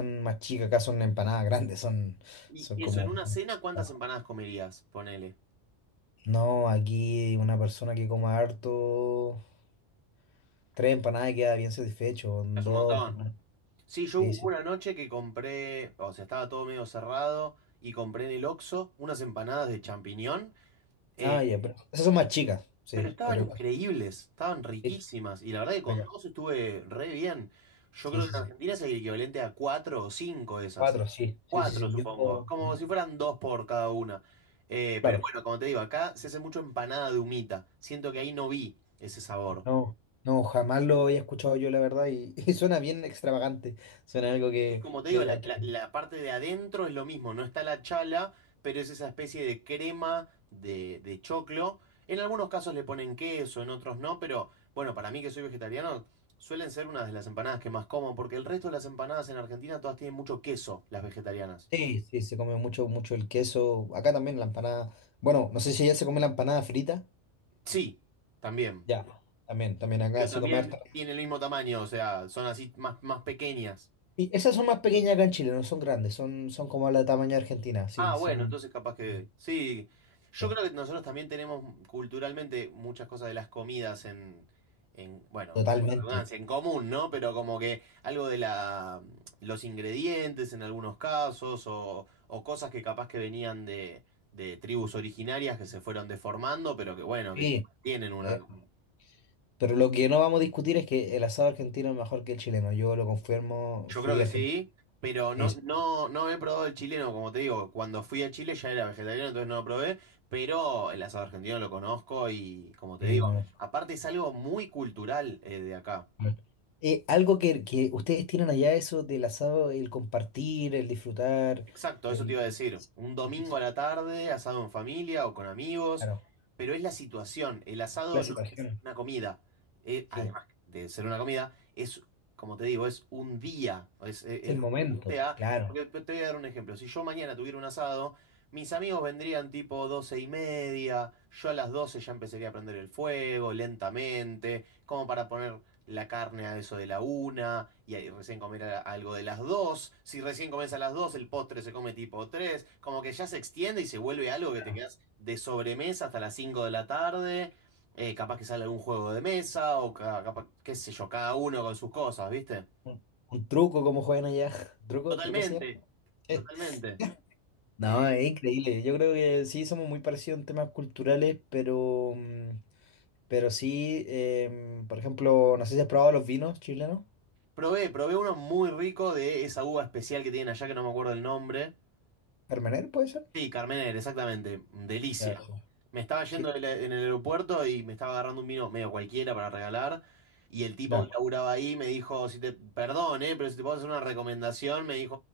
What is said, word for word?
más chicas, acá son empanadas grandes, son, Y son eso, en como... una cena, ¿cuántas empanadas comerías? Ponele. No, aquí una persona que coma harto, tres empanadas y queda bien satisfecho, Es un dos, montón. Sí, yo sí, hubo sí. una noche que compré, o sea, estaba todo medio cerrado y compré en el Oxxo unas empanadas de champiñón, Ah, eh, ya, pero esas son más chicas, pero sí, estaban pero igual. increíbles, estaban Sí, riquísimas y la verdad que con acá, dos estuve re bien. Yo sí, creo que sí, en sí. Argentina es el equivalente a cuatro o cinco de esas. Cuatro, sí, sí, sí, Cuatro, sí, supongo. yo, Como si fueran dos por cada una. Eh, pero claro, bueno, como te digo, acá se hace mucho empanada de humita. Siento que ahí no vi ese sabor. no, no, jamás lo había escuchado yo, la verdad, y, y suena bien extravagante, suena algo Es que, como te digo, que, la, la- que- la parte de adentro es lo mismo. No está la chala, pero es esa especie de crema de, de choclo. En algunos casos le ponen queso, en otros no. Pero bueno, para mí que soy vegetariano, suelen ser una de las empanadas que más como. Porque el resto de las empanadas en Argentina todas tienen mucho queso, las vegetarianas. sí, sí, se come mucho, mucho el queso, acá también la empanada, bueno, no sé si ya se come la empanada frita, Sí, también. ya, también, también acá Pero se come harta. también tiene el mismo tamaño, o sea, son así más, más pequeñas. Y esas son más pequeñas acá en Chile, no son grandes, son, son como la tamaño argentina, sí, Ah, bueno, son... entonces capaz que sí. Yo sí, creo que nosotros también tenemos culturalmente muchas cosas de las comidas en, en bueno, valga la totalmente. redundancia, en común, ¿no? Pero como que algo de la, los ingredientes en algunos casos o, o cosas que capaz que venían de, de tribus originarias que se fueron deformando, pero que bueno, que Sí, tienen una... eh, pero lo que no vamos a discutir es que el asado argentino es mejor que el chileno, yo lo confirmo, Yo creo fui que argentino. sí, pero no, no, no he probado el chileno, como te digo, cuando fui a Chile ya era vegetariano, entonces no lo probé, pero el asado argentino lo conozco y como te Sí, digo, no. aparte es algo muy cultural eh, de acá. Eh, algo que, que ustedes tienen allá, eso del asado, el compartir, el disfrutar, Exacto, eso te el... iba a decir, un Sí, domingo a sí, la tarde, asado en familia o con amigos, claro, pero es la situación, el asado la no es situación. una comida, eh, Sí, además de ser una comida, es, como te digo, es un día, es, es, es el momento, justamente a- claro. porque te voy a dar un ejemplo, si yo mañana tuviera un asado, mis amigos vendrían tipo doce y media, yo a las doce ya empezaría a prender el fuego lentamente, como para poner la carne a eso de la una y ahí recién comer a- algo de las dos. Si recién comes a las dos, el postre se come tipo tres. Como que ya se extiende y se vuelve algo que te Claro. quedas de sobremesa hasta las cinco de la tarde. Eh, capaz que sale algún juego de mesa o ca- capaz, qué sé yo, cada uno con sus cosas, ¿viste? Un, un truco como juegan allá. ¿Truco? ¿Truco se llama? Totalmente, Sí. totalmente. No, Eh, es increíble. Yo creo que sí somos muy parecidos en temas culturales, pero, mm, pero sí, em, por ejemplo, no sé si has probado los vinos chilenos. probé, probé uno muy rico de esa uva especial que tienen allá que no me acuerdo el nombre. ¿Fermenер puede ser? Sí, Carmener, exactamente. Ya, Delicia. sí. Me estaba yendo Sí, del- en el aeropuerto y me estaba agarrando un vino medio cualquiera para regalar. Y el tipo que ya. laburaba ahí me dijo, si te, perdón, eh, pero si te puedo hacer una recomendación, me dijo,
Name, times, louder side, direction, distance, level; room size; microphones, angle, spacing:
voice 1, 0.0-3.1 6.2-9.4 10.8-13.3 14.2-14.3 21.2-22.6 22.9-23.5 25.9-26.0 28.1-28.4 30.8-32.7 35.0-35.2 39.7-39.9 40.2-44.8 45.1-45.4 61.7-64.9 65.2-67.0 68.9-69.0 69.5-70.7 74.2-78.5 85.5-86.2 97.4-97.6 98.2-98.4 99.6-104.3 105.4-105.5 113.0-113.4 116.2-116.3 116.8-121.6 122.1-122.3 126.0-126.1 128.1-128.8 130.2-130.3 134.5-135.1 135.4-135.7 162.9-163.0 163.3-165.6 166.3-167.1 167.8-172.6 173.3-177.0 182.5-183.2 185.2-185.3 190.9-191.0, left 6 dB, 70° left, 0.9 m, -28 dB
voice 2, 2.5-5.3 12.6-13.2 13.9-17.5 17.8-20.5 21.2-21.7 23.0-27.5 27.9-30.8 31.5-34.2 34.7-38.7 39.0-39.6 44.8-48.3 48.6-50.3 50.5-51.7 52.1-54.5 54.8-56.0 56.4-61.6 67.7-67.9 68.4-68.8 70.2-73.8 78.0-79.8 80.3-84.4 85.0-85.7 86.0-89.1 89.4-92.0 92.3-94.0 94.3-97.5 97.8-98.6 103.9-104.6 105.0-116.0 121.7-126.1 126.6-128.3 128.8-129.4 129.8-132.0 132.4-134.6 135.1-135.4 135.7-138.2 138.5-144.6 144.9-145.6 145.9-154.9 155.2-157.5 158.0-162.6 165.1-165.7 166.3-167.0 167.9-168.2 177.6-181.7 183.3-185.4 185.9-190.0 190.5-195.2, right 5 dB, 70° right, 1.1 m, -34 dB
2.7 x 2.3 x 3.2 m
omnidirectional pair, 1.2 m